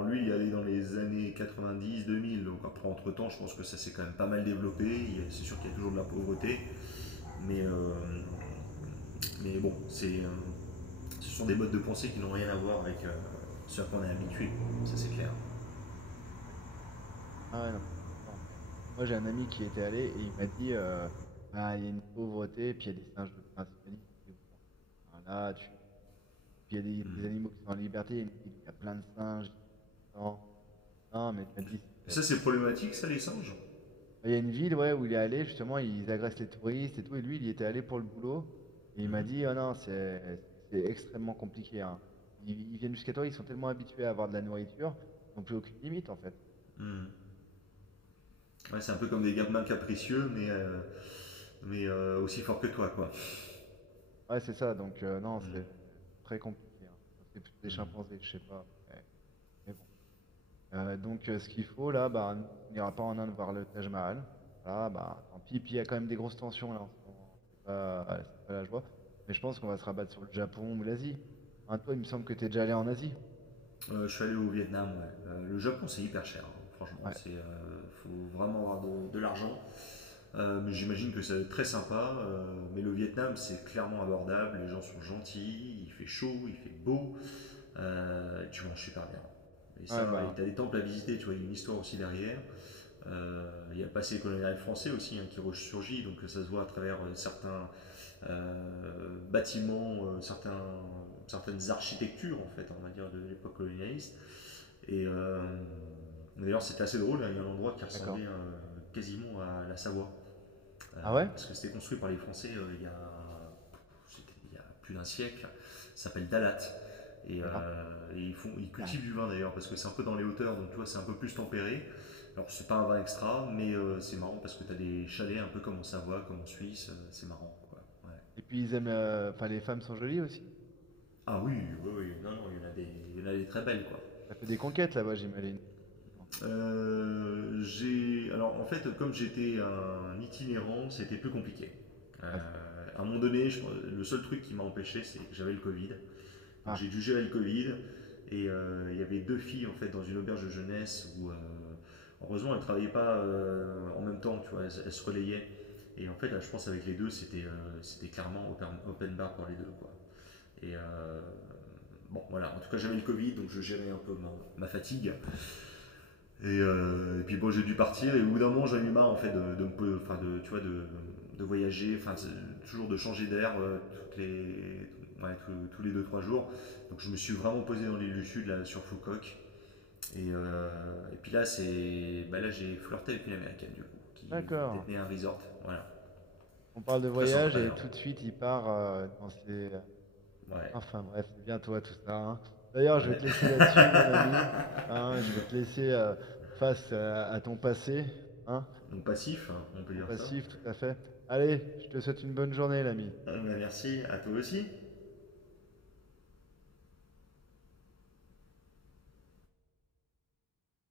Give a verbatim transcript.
Lui, il est dans les années quatre-vingt-dix deux mille, donc après, entre-temps, je pense que ça s'est quand même pas mal développé. C'est sûr qu'il y a toujours de la pauvreté, mais, euh, mais bon, c'est, euh, ce sont des modes de pensée qui n'ont rien à voir avec euh, ce à quoi on est habitué, ça c'est clair. Ah ouais, non. non. Moi, j'ai un ami qui était allé et il m'a dit euh, ah, il y a une pauvreté, puis il y a des singes de transhumanisme. Là, tu... il y a des, des animaux qui sont en liberté, il y a plein de singes. Non, non mais tu m'as dit. Ça, c'est problématique, ça, les singes? Il y a une ville ouais, où il est allé, justement, ils agressent les touristes et tout, et lui, il y était allé pour le boulot, et il m'a dit, oh non, c'est extrêmement compliqué. Hein. Ils, ils viennent jusqu'à toi, ils sont tellement habitués à avoir de la nourriture, ils n'ont plus aucune limite, en fait. Mmh. Ouais, c'est un peu comme des gamins capricieux, mais, euh, mais euh, aussi forts que toi, quoi. Ouais, c'est ça, donc euh, non, c'est mmh. très compliqué. Hein. C'est plus des chimpanzés, je sais pas. Mais, mais bon. Euh, donc, euh, ce qu'il faut, là, bah, on n'ira pas en Inde voir le Taj Mahal. Voilà, bah, tant pis. Puis il y a quand même des grosses tensions, là, en ce moment. C'est pas, pas la joie. Mais je pense qu'on va se rabattre sur le Japon ou l'Asie. Hein, toi, il me semble que tu es déjà allé en Asie. Euh, je suis allé au Vietnam, ouais. Euh, le Japon, c'est hyper cher, hein, franchement. Il ouais. euh, faut vraiment avoir de, de l'argent. Euh, mais j'imagine que ça va être très sympa, euh, mais le Vietnam c'est clairement abordable, les gens sont gentils, il fait chaud, il fait beau, euh, tu manges super bien. Et ça, ouais, bah. tu as des temples à visiter, tu vois, il y a une histoire aussi derrière. Euh, il y a le passé colonial français aussi hein, qui ressurgit, donc ça se voit à travers euh, certains euh, bâtiments, euh, certains, certaines architectures en fait, on va dire, de l'époque colonialiste. Et euh, d'ailleurs c'était assez drôle, hein, il y a un endroit qui ressemblait euh, quasiment à la Savoie. Ah ouais? Parce que c'était construit par les Français euh, il, y a, il y a plus d'un siècle, ça s'appelle Dalat. Et, ah. euh, et ils, font, ils cultivent ah. du vin d'ailleurs, parce que c'est un peu dans les hauteurs, donc tu vois, c'est un peu plus tempéré. Alors c'est pas un vin extra, mais euh, c'est marrant parce que tu as des chalets un peu comme en Savoie, comme en Suisse, euh, c'est marrant. Quoi. Ouais. Et puis ils aiment, enfin euh, les femmes sont jolies aussi? Ah oui, oui, oui, non, non, il y en a des, il y en a des très belles quoi. Ça fait des conquêtes là-bas, j'imagine. Euh, j'ai, alors en fait, comme j'étais un itinérant, c'était plus compliqué. Euh, à un moment donné, je, le seul truc qui m'a empêché, c'est que j'avais le Covid. Ah. J'ai dû gérer le Covid et euh, il y avait deux filles en fait dans une auberge de jeunesse où, euh, heureusement, elles ne travaillaient pas euh, en même temps, tu vois, elles, elles se relayaient. Et en fait, là, je pense avec les deux, c'était euh, c'était clairement open, open bar pour les deux, quoi. Et euh, bon, voilà. En tout cas, j'avais le Covid, donc je gérais un peu ma, ma fatigue. Et, euh, et puis bon, j'ai dû partir et au bout d'un moment j'en ai eu marre en fait de, de, de, enfin de, tu vois, de, de voyager, enfin toujours de changer d'air euh, toutes les, ouais, tous, tous les deux trois jours. Donc je me suis vraiment posé dans l'île du Sud là sur Phuoc et, euh, et puis là c'est, bah là j'ai flirté avec une américaine du coup qui détenait un resort. Voilà. On parle de voyage et tout de suite il part euh, dans ses. Ouais. Enfin bref, c'est bien toi tout ça. Hein. D'ailleurs, je vais te laisser là-dessus, mon ami. Hein, je vais te laisser euh, face à, à ton passé. Hein. Mon passif, on peut dire ça. Passif, tout à fait. Allez, je te souhaite une bonne journée, l'ami. Ah, bah merci, à toi aussi.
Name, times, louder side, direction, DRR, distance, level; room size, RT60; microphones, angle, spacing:
voice 1, 0.0-8.6 9.2-10.5 11.2-13.4 13.7-14.5 14.8-15.4 27.0-27.3 31.6-31.7 32.1-33.6 39.0-39.3 46.8-47.1 48.7-53.6 55.4-55.7 57.6-57.9 73.9-76.5 76.8-89.3 89.8-110.1 110.9-111.4 111.7-113.5 114.1-114.2 114.5-127.5 128.0-128.2 131.3-134.0 134.5-134.7 136.3-141.7 142.2-155.5 156.0-159.7 160.2-161.6 162.1-166.1 166.4-171.1 171.4-174.9 175.2-179.3 180.1-183.8 184.2-185.9 187.2-187.8 190.5-190.7 193.0-195.5 198.9-200.3 203.3-204.7, left 4 dB, 35° left, 5 dB, 0.8 m, -35 dB
sound 1, 4.6-21.2, equal, 70° left, 2.8 m, -43 dB
voice 2, 17.5-17.8 18.3-18.6 19.0-21.1 21.5-23.3 23.6-24.0 25.1-25.7 26.7-29.5 30.1-30.4 31.1-31.8 32.1-32.2 34.2-38.4 39.0-40.4 40.7-42.0 42.4-44.9 45.4-46.3 54.3-55.8 56.3-56.5 56.8-56.9 57.6-58.6 58.9-59.0 59.7-59.8 60.7-64.2 64.6-67.3 67.7-68.8 69.3-71.2 71.7-73.2 77.0-77.1 89.9-90.3 108.1-108.2 111.0-111.3 117.4-117.6 118.8-119.0 128.5-130.4 134.4-135.6 142.3-142.4 146.7-146.8 184.3-184.8 186.7-189.9 190.7-192.4 192.7-194.5 194.9-198.2 198.5-198.7 200.0-201.0 201.3-201.6 201.9-203.1, right 1 dB, 10° right, 14 dB, 0.5 m, -35 dB
28.5 x 11.5 x 4.3 m, 2.5 s
wide cardioid pair, 50°, 47 cm